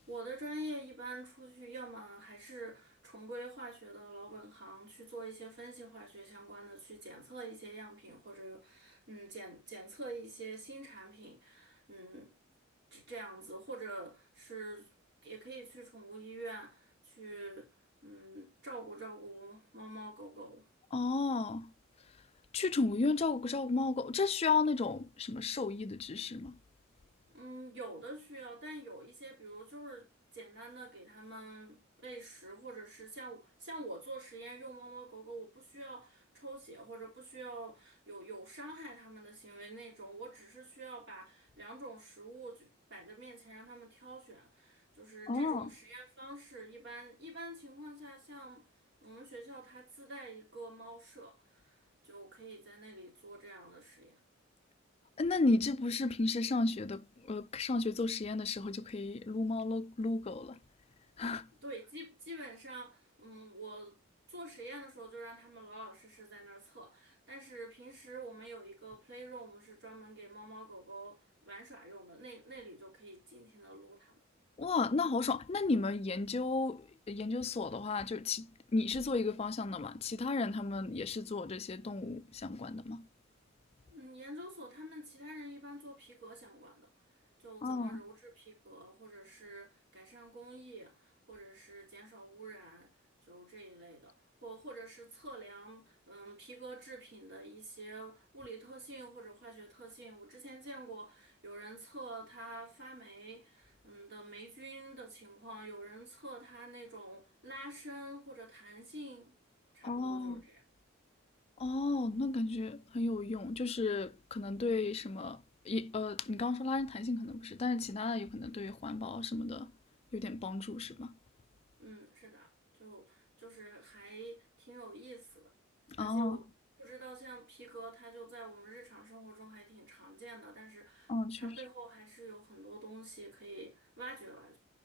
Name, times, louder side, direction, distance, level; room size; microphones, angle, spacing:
voice 1, 0.1-12.3 12.9-14.9 15.2-17.7 18.0-20.7 27.3-48.7 49.0-51.8 52.0-54.2 61.6-64.0 64.3-74.2 83.9-86.9 87.4-92.9 93.3-94.1 94.4-109.4 109.7-110.6 121.8-125.5 126.0-126.5 126.8-131.1 131.4-134.6, right 2 dB, 55° right, 3.7 m, -48 dB
voice 2, 20.9-21.7 22.5-26.6 45.3-45.7 55.2-60.6 61.2-61.5 74.6-83.1 87.6-88.0 109.8-110.4 111.6-119.7 120.1-121.1 126.0-126.4 131.1-131.6, left 3 dB, 30° left, 0.4 m, -34 dB
9.4 x 5.5 x 2.9 m
head